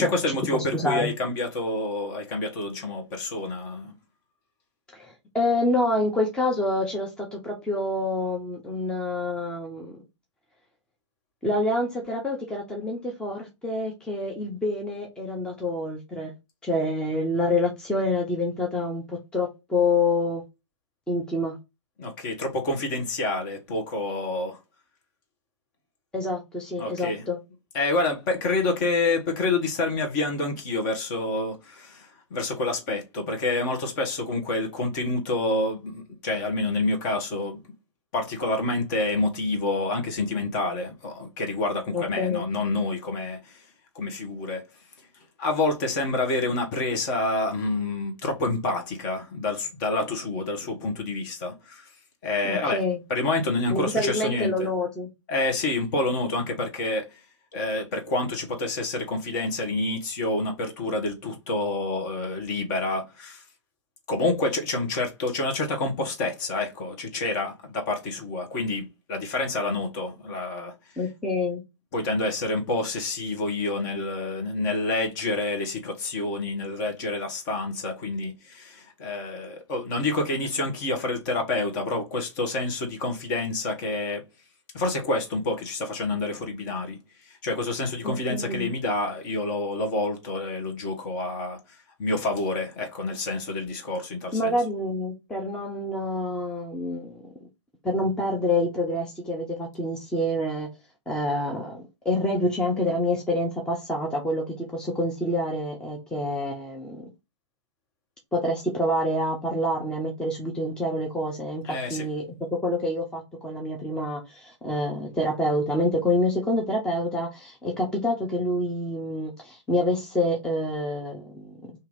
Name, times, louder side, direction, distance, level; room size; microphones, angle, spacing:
voice 1, 0.0-4.0 22.0-24.6 26.8-27.2 27.7-37.6 38.1-43.6 43.9-44.6 45.4-51.9 52.2-52.8 53.1-54.7 55.3-57.1 57.5-63.4 64.1-70.7 71.9-84.2 84.7-87.0 87.2-94.6 111.6-112.1, left 2 dB, 40° left, 1.1 m, -28 dB
voice 2, 0.5-1.1 4.9-10.0 11.4-16.3 16.6-20.4 21.1-21.6 26.1-27.4 41.9-42.4 52.5-53.0 53.7-55.1 71.0-71.6 88.0-88.7 94.3-97.5 97.8-100.7 101.1-107.1 108.3-112.2 112.5-121.7, left 1 dB, 5° left, 0.6 m, -27 dB
2.9 x 2.7 x 3.8 m
figure-of-eight pair, 115°, 16 cm